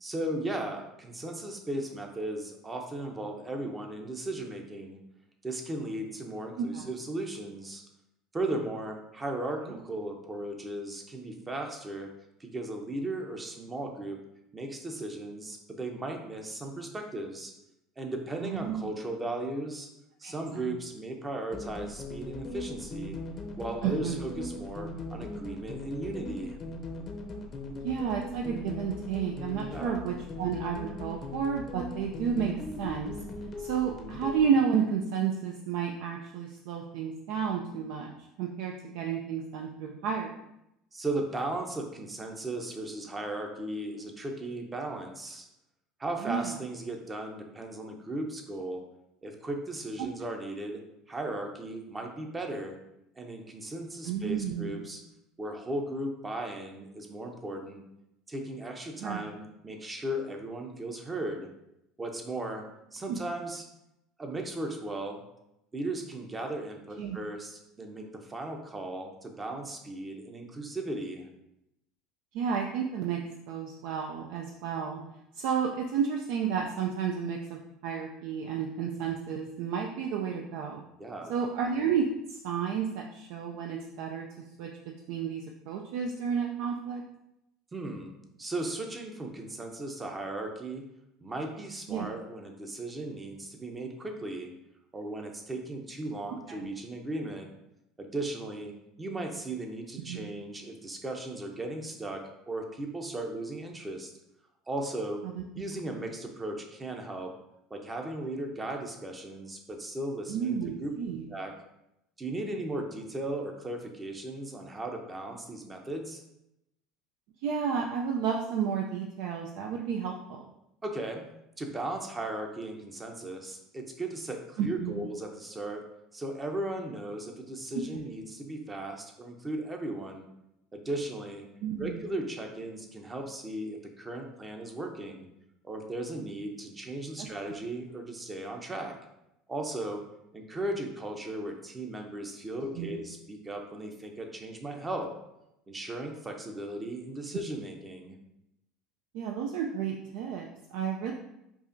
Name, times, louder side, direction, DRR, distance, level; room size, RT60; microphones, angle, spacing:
voice 1, 0.0-5.0 5.4-7.8 8.3-12.1 12.4-14.2 14.5-17.5 18.0-19.9 20.2-23.2 23.6-26.6 29.7-30.0 33.9-34.2 40.9-45.5 46.0-48.8 49.2-50.8 51.1-52.8 53.2-55.0 55.4-57.8 58.3-61.5 62.0-62.6 62.9-63.7 64.2-65.2 65.7-71.3 81.0-81.4 87.7-90.8 91.2-94.5 94.9-97.5 98.0-98.7 99.0-102.2 102.5-104.1 104.7-105.2 105.5-107.3 107.7-110.9 111.3-111.5 112.2-116.2 120.8-121.3 121.6-125.8 126.1-130.3 130.7-131.4 131.8-135.3 135.6-138.9 139.5-140.0 140.3-145.1 145.7-148.2, right 1 dB, 20° right, 3 dB, 0.7 m, -36 dB
voice 2, 6.6-6.9 9.6-9.8 18.4-18.9 20.2-20.8 23.8-24.2 27.8-33.2 33.6-38.1 38.4-40.3 46.2-46.5 54.1-54.8 59.0-59.3 63.1-63.2 67.0-67.2 72.3-73.2 73.5-75.0 75.3-80.8 81.3-84.3 84.6-84.7 85.1-87.0 91.9-92.1 96.5-96.7 100.1-100.2 105.2-105.4 110.3-111.2 117.4-120.5 124.6-125.1 127.7-128.0 131.6-132.0 137.2-137.3 142.8-143.0 149.1-151.1, right 7 dB, 70° right, 1 dB, 0.3 m, -31 dB
sound 1, 21.5-34.4, left 2 dB, 40° left, 0.6 m, -39 dB
4.7 x 2.5 x 2.6 m, 0.84 s
supercardioid pair, 90°, 0 cm